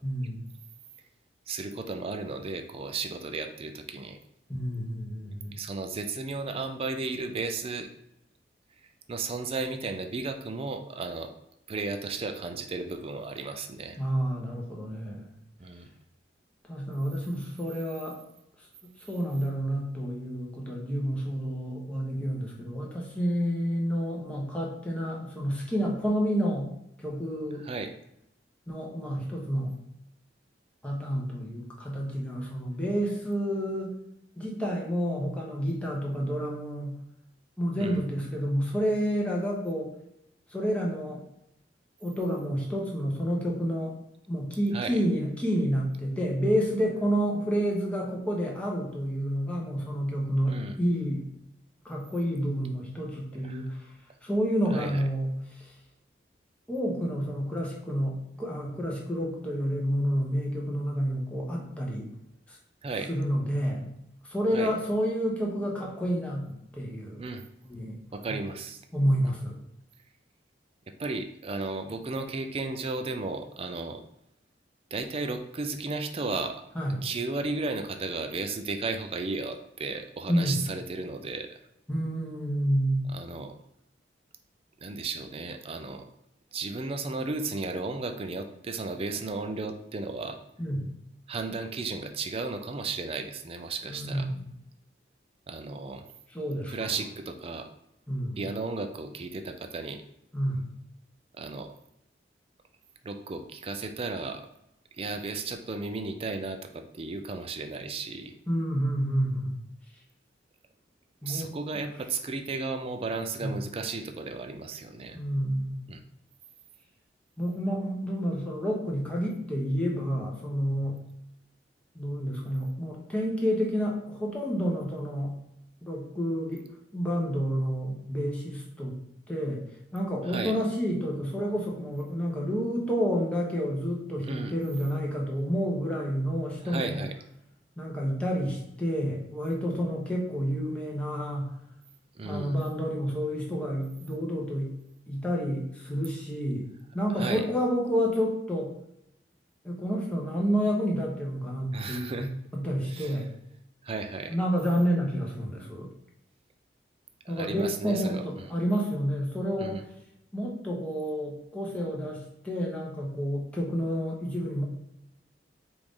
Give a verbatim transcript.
することもあるので、こう仕事でやってる時に、その絶妙な塩梅でいるベースの存在みたいな美学もあのプレイヤーとしては感じてる部分はありますね。ああ、なるほどね。うん、確かに私もそれはそうなんだろうなということは十分想像はできるんですけど、私の、まあ、勝手なその好きな好みの曲の、はい、まあ、一つのパターンというか形が、そのベース自体も他のギターとかドラムも全部ですけども、うん、それらがこうそれらの音がもう一つのその曲のもうキー、はい、キーに、キーになってて、ベースでこのフレーズがここであるというのがもうその曲のいい、うん、かっこいい部分の一つっていう、そういうのが、はい、あの多くのそのクラシックのクラシックロックと言われるものの名曲の中にもこうあったりするので、はい、それが、はい、そういう曲がかっこいいなっていうふうに、うん、わかります。思います。やっぱりあの僕の経験上でもあの大体ロック好きな人はきゅうわりぐらいの方がベースでかい方がいいよってお話しされてるので、うん、あのなんでしょうね、あの自分のそのルーツにある音楽によってそのベースの音量っていうのは判断基準が違うのかもしれないですね、もしかしたら。あのクラシックとかピアノ音楽を聴いてた方に、うん、あのロックを聴かせたら、いやベースちょっと耳に痛いなとかって言うかもしれないし、うんうんうん、そこがやっぱ作り手側もバランスが難しいところではありますよね。うんうん、僕もどんどんそのロックに限って言えば、そのどういうんですかね、もう典型的なほとんどのそのロックバンドのベーシストってなんかおとなしいというか、はい、それこそもうなんかルート音だけをずっと弾いてるんじゃないかと思うぐらいの人もなんかいたりして、割とその結構有名なあのバンドにもそういう人が堂々といたりするし、なんかそれが僕はちょっと、はい、この人何の役に立ってるのかなってあったりしてはい、はい、なんか残念な気がするんです。ありますね、それは。ありますよね。それをもっとこう個性を出して、なんかこう曲の一部にも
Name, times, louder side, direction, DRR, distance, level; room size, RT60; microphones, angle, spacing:
voice 1, 0.0-0.4 4.5-5.5 14.0-15.3 16.7-18.2 19.1-26.7 27.0-27.6 28.7-29.7 30.8-33.9 34.4-37.0 37.6-39.9 40.5-41.2 42.0-43.9 44.3-51.2 51.8-53.9 54.2-55.3 56.7-62.1 62.5-62.6 63.1-63.9 64.3-67.2 67.7-68.0 68.3-68.4 68.9-69.6 76.7-77.0 80.3-80.6 81.9-83.1 90.6-90.9 93.9-94.5 96.3-96.9 98.1-98.4 100.3-100.7 108.5-109.5 111.2-111.6 113.4-113.6 115.1-115.8 117.4-121.0 121.9-125.3 125.8-126.6 126.9-128.9 129.3-129.6 129.9-137.0 137.8-141.5 142.2-144.7 145.1-146.7 146.9-148.7 149.6-152.3 152.5-153.3 154.3-155.9 157.3-159.8 160.3-164.7, equal, 5° left, -3 dB, 0.9 m, -29 dB
voice 2, 1.5-4.2 5.6-7.9 9.1-11.3 11.7-14.0 15.6-15.9 27.6-27.9 37.8-38.0 44.7-45.0 50.5-50.8 53.4-53.6 54.7-55.0 62.8-63.1 64.5-64.7 67.2-67.4 68.1-68.8 71.0-74.0 74.9-76.6 77.0-81.5 83.1-83.5 84.8-86.0 86.5-90.4 91.3-94.3 95.5-96.0 96.7-97.7 98.4-100.0 101.4-101.7 103.0-104.5 105.0-108.3 111.2-115.2 115.9-116.0 130.3-130.5 134.2-134.5 136.6-137.1 142.2-142.6 147.2-147.5 151.7-152.3 152.9-153.2 153.8-154.3 157.3-158.5 159.6-159.8, right 3 dB, 35° right, 6 dB, 0.4 m, -34 dB
4.7 x 2.6 x 3.6 m, 0.80 s
head